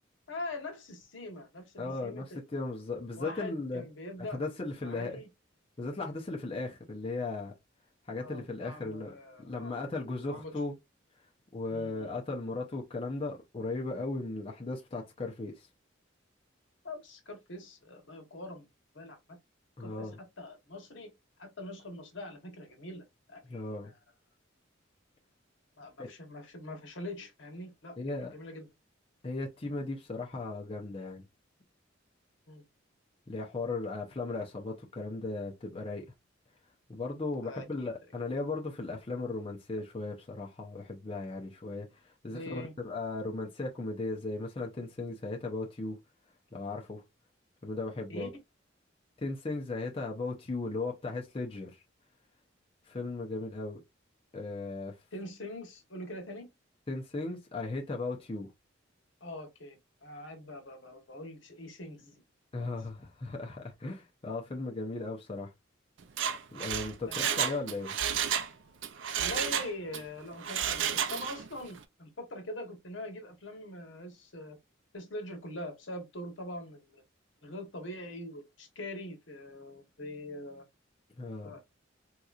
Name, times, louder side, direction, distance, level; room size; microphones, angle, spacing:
voice 1, 0.3-2.5 3.2-4.4 4.8-5.3 8.2-9.8 10.3-10.5 11.7-12.2 16.8-18.7 18.9-19.2 19.8-20.1 20.4-21.1 21.4-24.0 25.8-28.7 32.5-32.6 37.4-37.9 42.3-42.7 48.1-48.3 55.1-56.5 59.2-62.2 67.1-67.4 69.2-74.6 74.9-77.0 77.4-80.6 81.4-81.6, left 1 dB, 70° left, 1.1 m, -43 dB
voice 2, 1.8-3.8 4.3-5.2 5.8-7.5 8.1-10.7 11.5-15.7 19.8-20.2 23.5-23.9 26.0-26.1 28.0-28.3 29.2-31.2 33.3-36.0 36.9-41.9 42.2-46.0 46.5-47.0 47.6-48.3 49.2-51.8 52.9-53.8 54.3-54.9 56.9-58.5 62.5-65.5 66.5-68.0 81.2-81.5, left 3 dB, 30° left, 0.6 m, -36 dB
Mechanisms, 66.0-68.5 68.8-70.0 70.4-71.5 71.8-71.9, right 8 dB, 70° right, 0.5 m, -31 dB
3.8 x 2.9 x 2.3 m
head